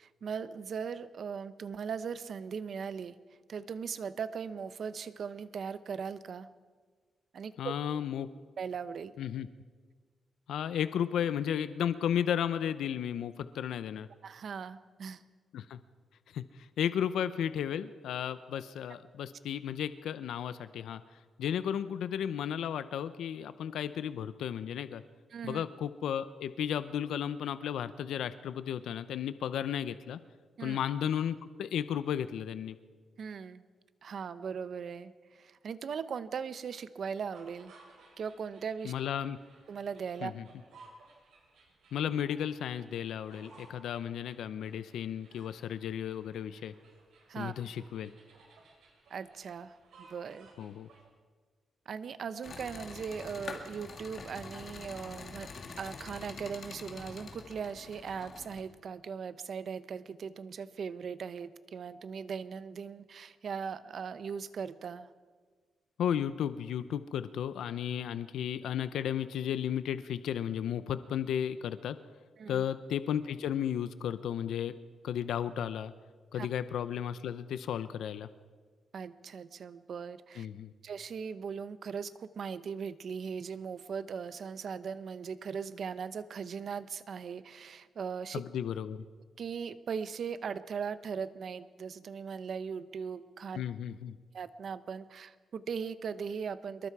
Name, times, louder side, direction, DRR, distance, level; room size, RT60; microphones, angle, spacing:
voice 1, 0.0-3.2 3.5-6.5 7.3-7.7 8.6-9.1 14.2-15.2 25.3-25.6 30.6-30.8 33.2-33.6 34.0-37.7 38.2-38.9 39.7-40.3 47.3-47.5 49.1-50.5 51.9-55.5 55.8-65.1 72.4-72.6 76.3-76.5 78.9-80.5 80.8-88.4 89.4-93.6 94.3-96.9, right 6 dB, 50° right, 13 dB, 0.8 m, -39 dB
voice 2, 7.6-8.3 9.2-9.5 10.5-14.1 15.5-15.8 16.3-21.0 21.4-25.0 25.4-30.2 30.6-32.8 38.8-39.4 40.2-40.4 41.9-46.7 47.3-48.1 50.6-50.9 66.0-72.0 72.5-74.7 75.0-75.9 76.3-78.3 80.4-80.7 88.3-89.0 93.5-94.2, left 9 dB, 85° left, 13 dB, 0.7 m, -34 dB
sound 1, 37.3-51.1, right 3 dB, 75° right, 5.1 m, -60 dB
sound 2, 52.4-58.6, left 4 dB, 40° left, 2.2 m, -46 dB
25.5 x 22.0 x 4.8 m, 1.5 s
wide cardioid pair, 170°, 0 cm